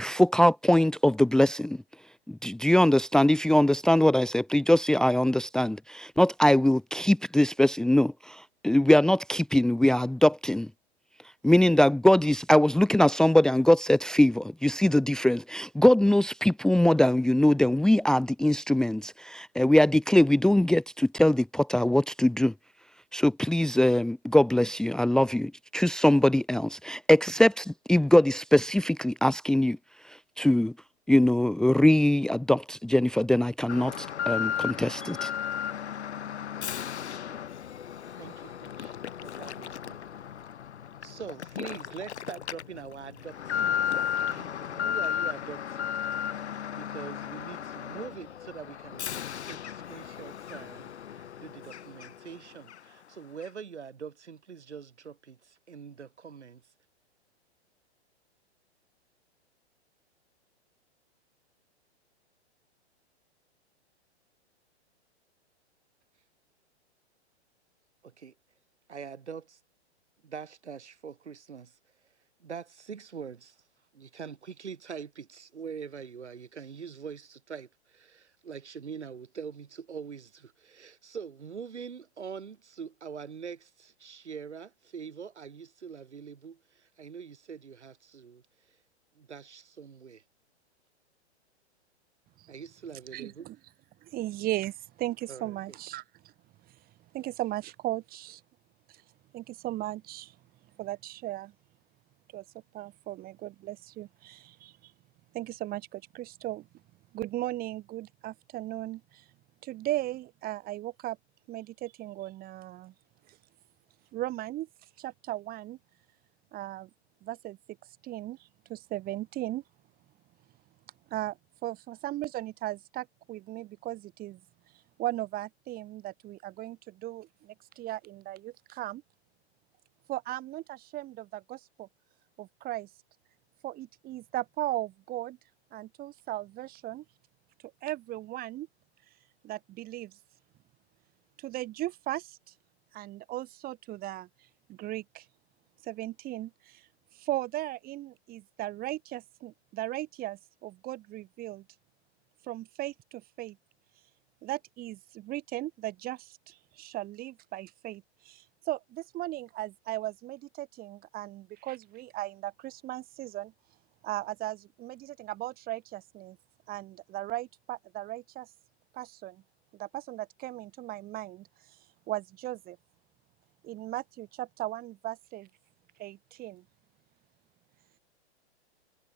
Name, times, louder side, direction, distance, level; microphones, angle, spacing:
voice 1, 0.0-1.8 2.3-10.7 11.4-22.5 23.1-29.8 30.4-30.7 31.1-35.3, left 1 dB, ahead, 0.8 m, -22 dB
Alarm, 33.7-52.4 52.7-52.8 53.4-53.5, left 9 dB, 75° left, 2.1 m, -34 dB
voice 2, 38.2-40.0 41.0-44.0 44.3-49.1 49.5-56.6 68.0-68.3 68.9-69.6 70.2-71.8 72.4-73.6 73.9-88.4 89.2-90.2 92.5-93.5 95.3-95.8, right 6 dB, 85° right, 5.9 m, -43 dB
voice 3, 93.1-93.6 94.0-96.0 97.1-98.4 98.9-99.0 99.3-100.3 100.8-101.5 102.3-102.4 102.7-104.9 105.3-106.7 107.1-109.2 109.6-111.2 111.5-112.9 114.1-114.7 115.0-115.8 116.5-116.9 117.2-117.6 118.0-119.6 121.1-121.4 121.6-124.4 125.0-129.0 130.1-131.9 132.4-132.9 133.6-135.4 135.7-137.0 137.8-138.7 139.4-140.1 141.4-142.4 142.9-144.3 144.7-145.2 145.8-146.8 147.1-151.6 152.5-153.6 154.4-163.5 164.0-166.4 166.7-168.5 168.9-169.4 169.8-171.5 172.1-172.8 173.6-175.5 176.0-176.6, right 16 dB, 25° right, 2.9 m, -37 dB
hypercardioid pair, 130°, 34 cm